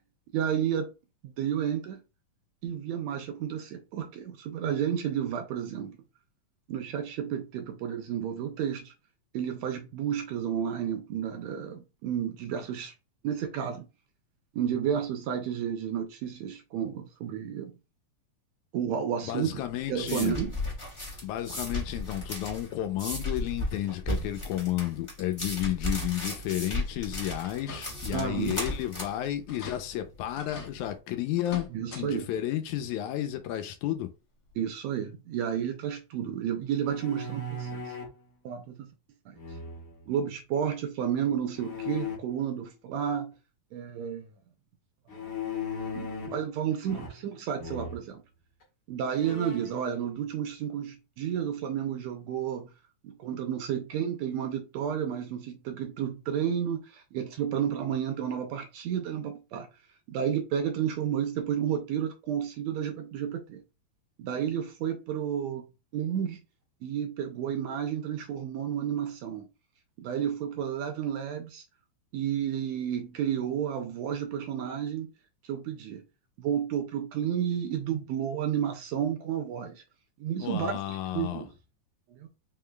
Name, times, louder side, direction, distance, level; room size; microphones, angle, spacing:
voice 1, 0.3-0.9 1.2-2.0 2.6-6.0 6.7-8.9 9.3-12.9 13.2-13.8 14.5-17.7 18.7-19.6 19.9-20.5 28.1-28.6 31.7-32.2 34.6-37.9 38.4-38.9 39.3-39.4 40.1-43.3 43.7-44.3 45.9-48.2 48.9-52.7 53.0-59.7 60.1-63.6 64.2-65.6 65.9-66.4 66.8-69.5 70.0-71.6 72.1-75.1 75.4-76.0 76.4-79.8 80.2-81.5 82.2-82.3, right 9 dB, 75° right, 1.7 m, -31 dB
voice 2, 19.2-20.4 21.2-31.7 32.0-34.1 80.4-81.5, left 13 dB, 85° left, 2.0 m, -32 dB
sound 1, 19.5-30.9, left 1 dB, 30° left, 0.5 m, -35 dB
sound 2, 27.4-28.1 28.4-28.8 29.1-29.2 29.5-29.8 30.3-30.7 31.3-32.1 32.4-32.5 33.9-34.0 34.5-34.6, left 3 dB, 65° left, 1.0 m, -44 dB
sound 3, 36.8-38.2 39.3-40.1 41.6-42.2 45.1-46.5 46.8-47.3 47.6-48.0 48.6-48.7 49.0-49.8, left 4 dB, 45° left, 1.5 m, -37 dB
4.9 x 3.7 x 2.2 m
omnidirectional pair, 3.5 m